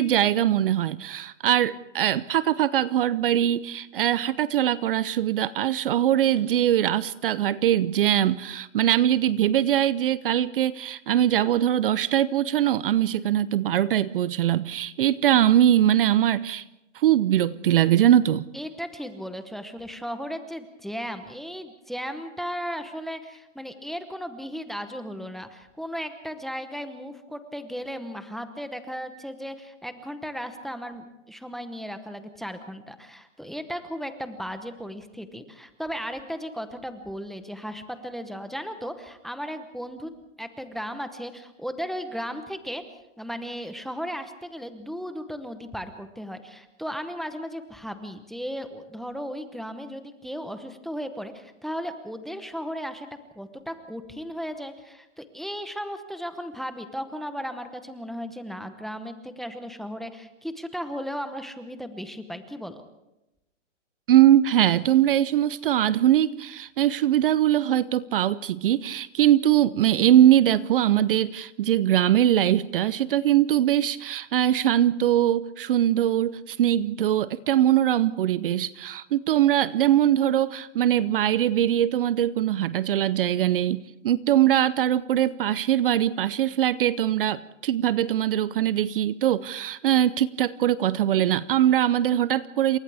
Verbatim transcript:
জায়গা মনে হয়। আর ফাঁকা ফাঁকা ঘর বাড়ি, হাঁটাচলা করার সুবিধা। আর শহরের যে ওই রাস্তাঘাটের জ্যাম, মানে আমি যদি ভেবে যাই যে কালকে আমি যাব ধরো দশটায় পৌঁছানো, আমি সেখানে হয়তো বারোটায় পৌঁছালাম। এটা আমি মানে আমার খুব বিরক্তি লাগে, জানো তো। এটা ঠিক বলেছো। আসলে শহরের যে জ্যাম, এই জ্যামটা আসলে মানে এর কোনো বিহিত আজও হলো না। কোনো একটা জায়গায় মুভ করতে গেলে উম হাতে দেখা যাচ্ছে যে এক ঘন্টা রাস্তা আমার সময় নিয়ে রাখা লাগে চার ঘন্টা। তো এটা খুব একটা বাজে পরিস্থিতি। তবে আরেকটা যে কথাটা বললে যে হাসপাতালে যাওয়া, জানো তো, আমার এক বন্ধু, একটা গ্রাম আছে, ওদের ওই গ্রাম থেকে মানে শহরে আসতে গেলে দু দুটো নদী পার করতে হয়। তো আমি মাঝে মাঝে ভাবি যে ও- ধরো ওই গ্রামে যদি কেউ অসুস্থ হয়ে পড়ে, তাহলে ওদের শহরে আসাটা কতটা কঠিন হয়ে যায়। তো এই সমস্ত যখন ভাবি, তখন আবার আমার কাছে মনে হয় যে না, গ্রামের থেকে আসলে শহরে কিছুটা হলেও আমরা সুবিধা বেশি পাই, কি বলো? উম, হ্যাঁ, তোমরা এই সমস্ত আধুনিক আহ, সুবিধাগুলো হয়তো পাও ঠিকই, কিন্তু উম, এমনি দেখো আমাদের যে গ্রামের লাইফটা সেটা কিন্তু বেশ আহ, শান্ত, সুন্দর, স্নিগ্ধ, একটা মনোরম পরিবেশ। তোমরা যেমন ধরো, মানে বাইরে বেরিয়ে তোমাদের কোনো হাঁটা চলার জায়গা নেই। উম, তোমরা তার উপরে পাশের বাড়ি, পাশের ফ্ল্যাটে তোমরা ঠিকভাবে তোমাদের ওখানে দেখি তো আহ, ঠিকঠাক করে কথা বলে না। আমরা আমাদের হঠাৎ করে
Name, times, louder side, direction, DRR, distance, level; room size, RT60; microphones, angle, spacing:
voice 1, 0.0-16.6 16.9-18.5 64.1-92.8, right 11 dB, 45° right, 18 dB, 0.6 m, -22 dB
voice 2, 18.5-42.8 43.2-53.1 53.4-62.8, equal, ahead, 8 dB, 0.8 m, -36 dB
29.0 x 26.0 x 3.5 m, 0.93 s
hypercardioid pair, 150°, 38 cm